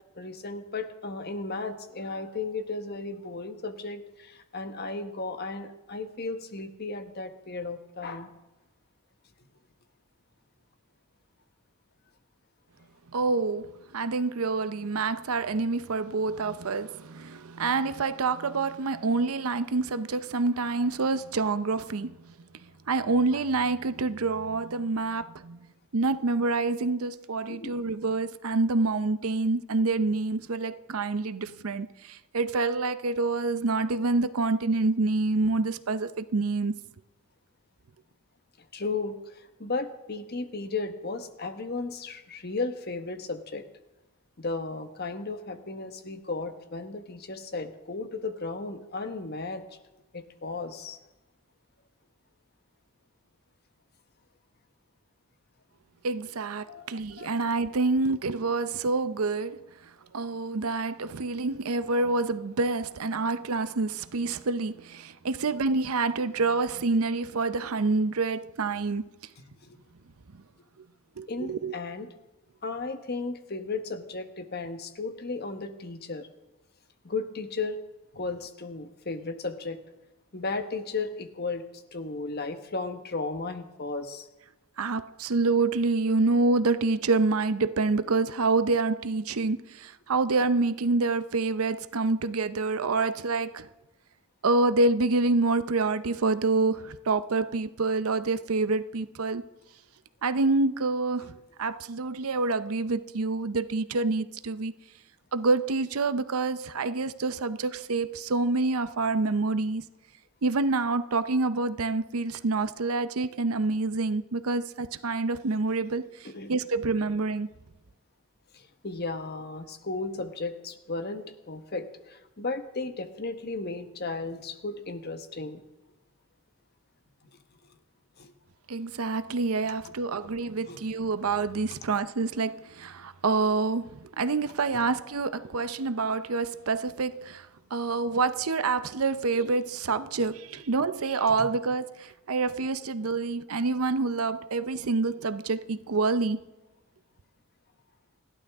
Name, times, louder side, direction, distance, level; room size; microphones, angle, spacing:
voice 1, 0.1-8.3 27.5-27.8 35.4-35.5 38.7-43.6 44.4-49.6 50.1-51.0 56.7-57.3 69.4-69.8 71.3-72.1 72.6-76.3 77.0-77.8 78.1-79.8 80.3-84.3 116.2-116.5 118.5-125.6 128.2-128.3 130.7-130.8 131.7-131.8, left 3 dB, 45° left, 1.3 m, -35 dB
voice 2, 13.1-22.3 22.9-25.7 25.9-36.7 56.0-59.6 60.1-69.0 70.3-70.4 71.2-71.7 84.8-93.7 94.4-99.4 100.2-104.7 105.3-109.8 110.4-117.5 128.7-146.4, right 3 dB, 85° right, 0.7 m, -27 dB
30.0 x 11.5 x 3.6 m
head